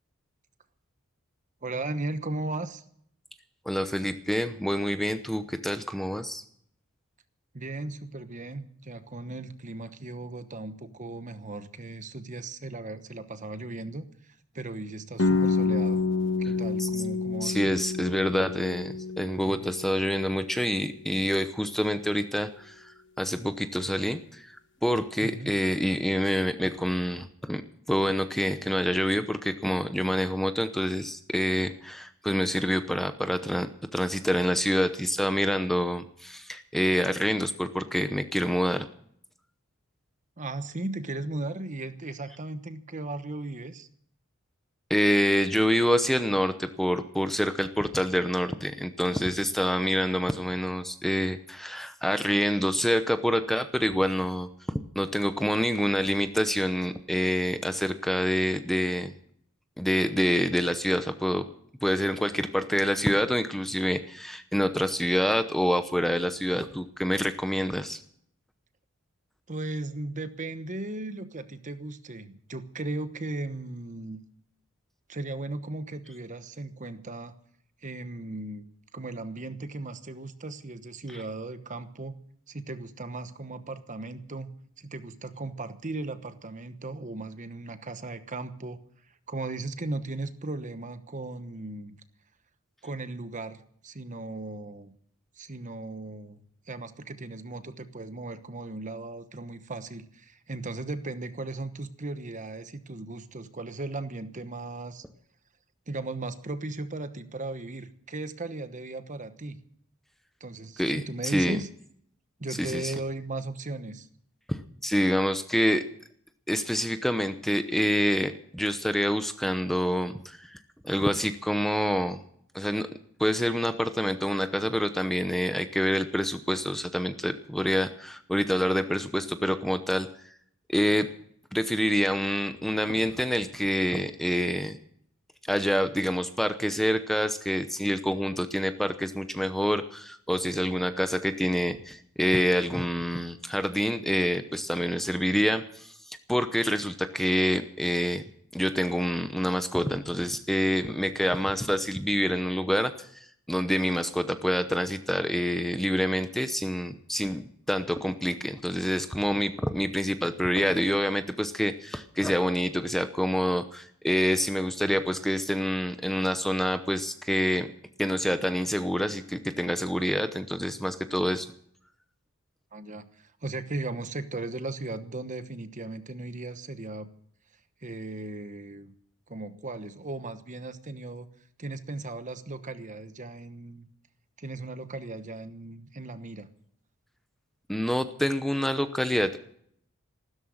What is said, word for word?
Hola Daniel, ¿cómo vas? Hola Felipe, voy muy bien, ¿tú qué tal? ¿Cómo vas? Bien, súper bien. Ya con el clima aquí de Bogotá un poco mejor que estos días se la, se la pasaba lloviendo, pero hoy está súper soleado. ¿Qué tal? ¿Cómo, cómo vas Sí, tú? es, es verdad, eh, en Bogotá ha estado lloviendo mucho y, y hoy justamente ahorita hace poquito salí porque Ujú. eh, y, y me, me- con- fue bueno que, que no haya llovido porque como yo manejo moto, entonces eh, pues me sirvió para, para tran- transitar en la ciudad y estaba mirando eh, arriendos por, porque me quiero mudar. Ah, sí, ¿te quieres mudar? ¿Y e- exactamente en qué barrio vives? Eh, yo vivo hacia el norte, por, por cerca del Portal del Norte, entonces estaba mirando más o menos eh, arriendo cerca por acá, pero igual no, no tengo como ninguna limitación eh, acerca de, de, de, de, de la ciudad, o sea, puedo, puede ser en cualquier parte de la ciudad o inclusive en otra ciudad o afuera de la ciudad. ¿Tú qué me recomiendas? Pues depende de lo que a ti te guste. Yo creo que mm, sería bueno como que tuvieras en cuenta em, como el ambiente que más te gusta, si es de ciudad o de campo, si te gusta más como apartamento, si te gusta compartir el apartamento o más bien una casa de campo. Como dices que no tienes problema con, con el lugar, sino, sino, además porque tienes moto te puedes mover como de un lado a otro muy fácil. Entonces depende cuáles son tus prioridades y tus gustos, cuál es el ambiente más, digamos, más propicio para ti para vivir, qué es calidad de vida para ti. Entonces, Ok, si tú me sí, dices, yo sí, sí, te sí. doy más opciones. Sí, digamos que específicamente eh, yo estaría buscando algo así como, o sea, no- puede ser un apartamento o una casa, pero también eh, hay que ver el presupuesto, o sea, también te podría ahorita hablar de presupuesto, pero como tal, eh, preferiría un, un ambiente en el que eh, haya, digamos, parques cercas, que si el conjunto tiene parques mucho mejor, o si es alguna casa que tiene eh, algún jardín, eh, pues también me serviría, porque resulta que eh, yo tengo un- una mascota, entonces eh, me queda más fácil vivir en un lugar donde mi mascota pueda transitar eh, libremente sin, sin tanto complique. Entonces es como mi, mi principal prioridad y obviamente pues que, que sea bonito, que sea cómodo. Eh, sí me gustaría pues que esté en, en una zona pues que, que no sea tan insegura, así que, que tenga seguridad, entonces más que todo eso. Ah, ya. O sea que, digamos, sectores de la ciudad donde definitivamente no irías sería eh, como cuáles, o más bien has tenido, tienes pensado las localidades ya en, tienes una localidad ya en, en la mira. No tengo una localidad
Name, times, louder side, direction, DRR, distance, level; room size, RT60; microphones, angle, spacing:
voice 1, 1.6-2.8 7.5-16.0 16.4-17.8 19.4-19.7 25.2-25.5 40.4-43.9 69.5-74.2 75.1-77.3 77.8-78.7 78.9-82.2 82.5-84.5 84.8-88.8 89.3-92.0 92.8-94.9 95.4-96.4 96.7-105.0 105.9-109.6 110.4-111.7 112.4-114.1 151.1-151.2 172.7-177.1 177.8-178.9 179.3-181.3 181.6-183.9 184.4-186.5, right 2 dB, 35° right, 11 dB, 1.1 m, -37 dB
voice 2, 3.7-6.4 16.8-16.9 17.4-22.9 23.2-24.6 24.8-27.6 27.9-33.7 33.9-38.9 44.9-54.5 54.9-59.1 59.8-61.5 61.8-68.0 110.8-111.6 112.6-112.9 114.5-115.8 116.5-120.6 120.8-122.2 122.5-122.9 123.2-130.1 130.7-131.1 131.5-134.8 135.5-148.2 148.5-153.1 153.5-167.7 168.0-171.5 187.7-189.4, equal, ahead, 9 dB, 0.8 m, -27 dB
sound 1, 15.2-21.0, left 4 dB, 60° left, 1.3 m, -28 dB
15.0 x 13.0 x 6.5 m, 0.64 s
head